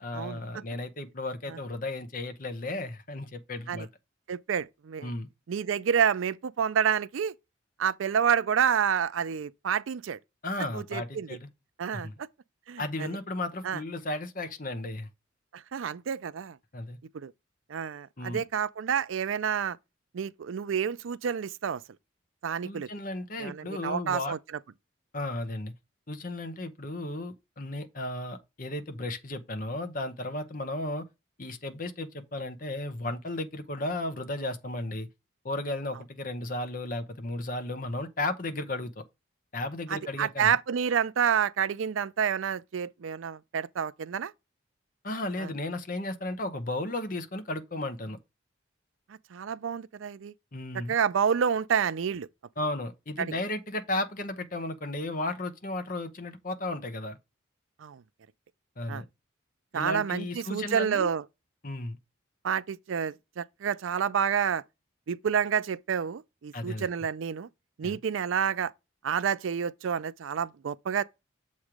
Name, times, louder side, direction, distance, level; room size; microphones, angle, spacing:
voice 1, 0.0-3.9 5.0-5.3 10.4-11.5 11.9-12.1 12.8-15.1 16.7-17.0 18.2-18.4 22.6-24.3 25.1-25.7 26.1-31.0 31.4-35.1 35.4-39.0 39.5-40.6 45.0-48.2 50.5-51.0 52.6-57.2 58.8-59.0 59.7-61.1 61.6-62.0 66.5-66.9 67.8-68.0, left 2 dB, 45° left, 0.9 m, -34 dB
voice 2, 4.3-5.1 5.5-7.3 7.8-10.2 10.7-11.4 11.8-12.3 12.7-13.1 13.6-13.8 15.5-16.6 17.1-17.3 17.7-19.8 20.1-21.8 22.4-22.9 23.4-24.4 39.9-44.3 45.4-45.5 49.3-50.3 50.9-52.3 53.2-53.3 57.8-58.0 58.9-59.0 59.7-61.2 62.4-64.6 65.1-67.5 67.8-68.7 69.0-71.0, right 7 dB, 85° right, 0.4 m, -29 dB
7.2 x 3.2 x 4.9 m
head